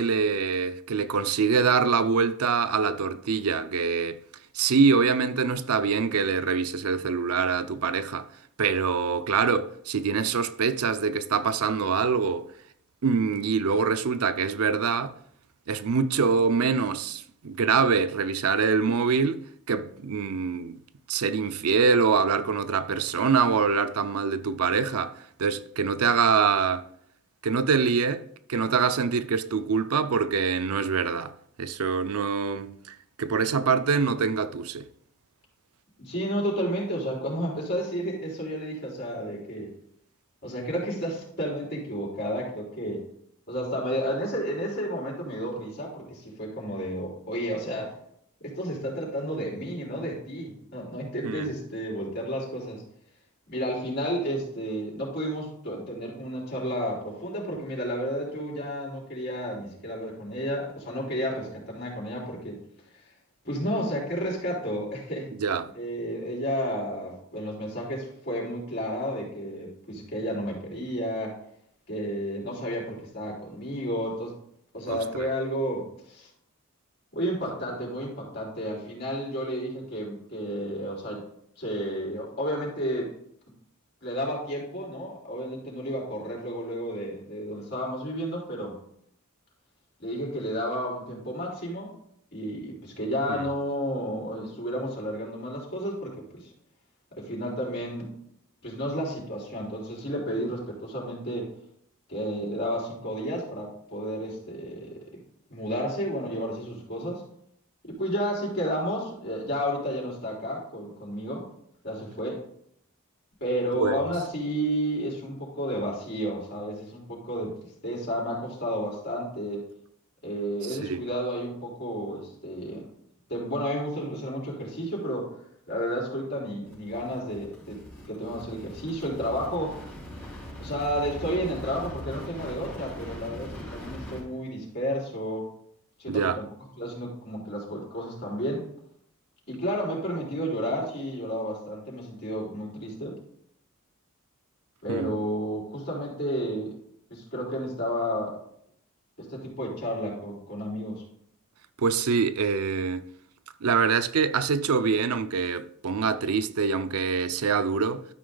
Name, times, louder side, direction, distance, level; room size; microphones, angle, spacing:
voice 1, 0.0-4.2 4.5-8.3 8.6-12.5 13.0-15.1 15.7-20.8 21.1-26.8 27.4-31.3 31.6-34.9 51.2-51.5 65.4-65.7 74.9-75.3 93.3-93.5 113.7-114.0 120.6-121.0 136.1-136.4 144.9-145.1 151.8-153.0 153.6-158.0, right 5 dB, 85° right, 0.5 m, -25 dB
voice 2, 36.1-39.7 40.4-43.0 43.5-47.9 48.4-52.8 53.5-62.6 63.4-65.3 65.7-71.4 71.9-74.3 74.7-76.3 77.1-81.2 81.6-83.1 84.0-88.8 90.0-91.9 92.3-96.5 97.1-98.1 98.6-101.5 102.1-105.0 105.5-107.2 107.8-111.5 111.8-112.4 113.4-117.5 117.8-119.6 120.2-122.8 123.3-125.3 125.7-127.8 128.1-129.8 130.6-135.5 136.0-136.4 136.8-138.6 139.5-143.2 144.8-146.7 147.1-148.4 149.2-151.0, equal, 50° left, 3.7 m, -31 dB
sound 1, 126.6-134.2, equal, 10° left, 3.4 m, -41 dB
12.0 x 5.2 x 3.9 m
head